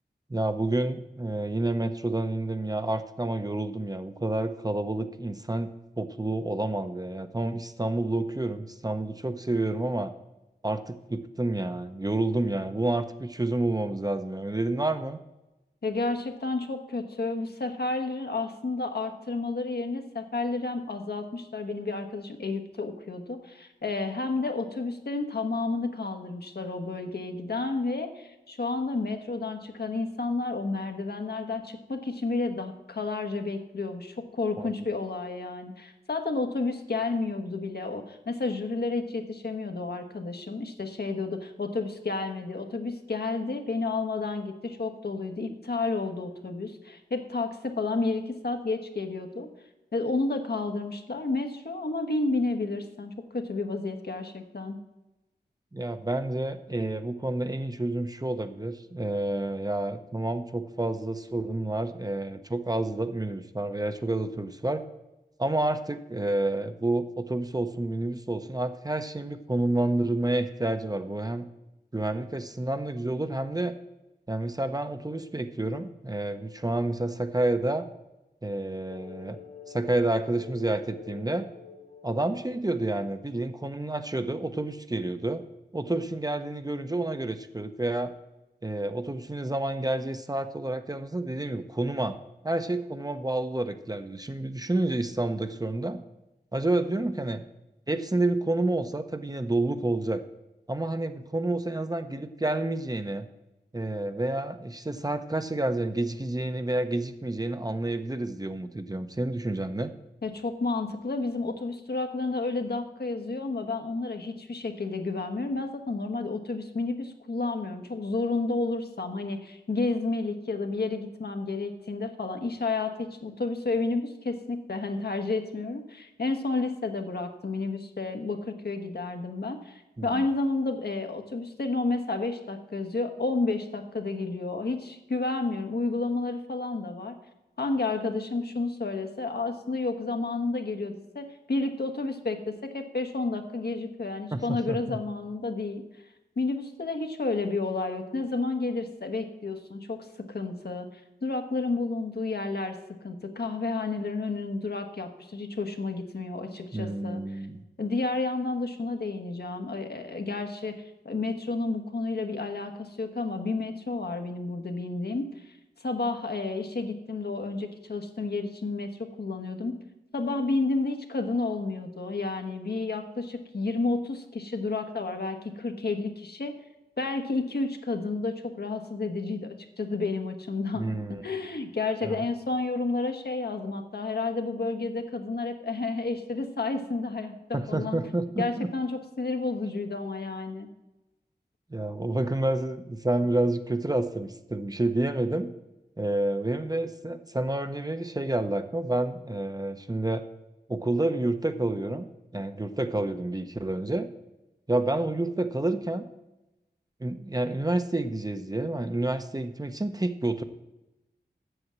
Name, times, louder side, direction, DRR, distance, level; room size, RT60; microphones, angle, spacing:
voice 1, 0.3-5.7 6.0-10.1 10.6-15.2 34.6-34.7 55.7-64.8 65.4-71.5 71.9-73.7 74.3-77.8 78.4-79.4 79.7-81.5 82.0-85.4 85.7-88.1 88.6-92.2 92.4-96.0 96.5-97.4 97.9-100.2 100.7-103.3 103.7-109.9 130.0-130.2 144.3-145.0 156.7-157.6 180.7-181.2 182.0-182.2 187.5-188.7 191.7-195.5 196.0-200.2 200.7-202.1 202.3-204.1 204.7-206.0 207.0-210.4, right 2 dB, 20° right, 9 dB, 0.7 m, -29 dB
voice 2, 15.8-49.5 49.9-54.8 110.2-137.2 137.6-145.8 146.4-157.4 157.8-160.8 161.0-169.8 170.1-176.5 177.0-180.8 181.1-188.0 188.4-190.7, left 3 dB, 65° left, 5 dB, 1.2 m, -31 dB
sound 1, 78.9-83.6, left 6 dB, 50° left, 0.7 m, -48 dB
8.0 x 7.0 x 7.5 m, 0.99 s
wide cardioid pair, 55°, 17 cm